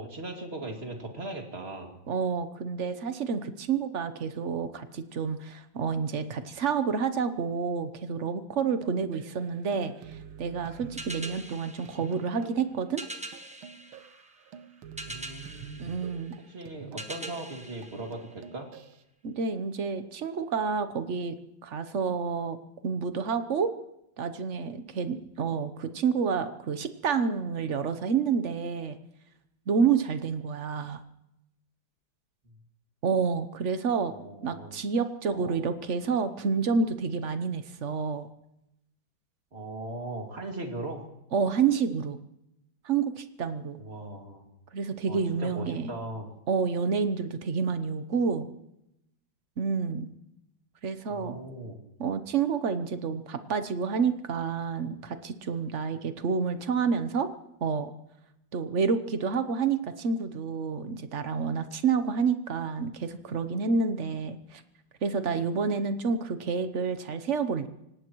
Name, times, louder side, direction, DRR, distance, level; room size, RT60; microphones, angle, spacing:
voice 1, 0.0-1.9 15.1-15.9 16.5-18.7 34.1-34.7 35.3-35.6 39.5-41.0 43.8-44.5 45.1-46.3 51.1-51.8, right 2 dB, 30° right, 2 dB, 2.6 m, -39 dB
voice 2, 2.1-13.0 15.8-16.4 19.2-21.4 21.6-22.6 22.8-23.7 24.2-29.0 29.7-31.0 33.0-34.1 34.4-38.3 41.3-42.2 42.8-43.8 44.7-45.9 46.5-48.5 49.6-50.1 50.8-51.4 52.0-57.3 57.6-57.9 58.5-64.6 65.0-67.7, right 5 dB, 50° right, 10 dB, 0.9 m, -29 dB
sound 1, 8.8-19.0, right 8 dB, 85° right, 1.8 m, -48 dB
sound 2, 11.0-18.8, right 1 dB, 5° right, 0.7 m, -44 dB
25.0 x 18.5 x 3.1 m, 0.84 s
omnidirectional pair, 2.2 m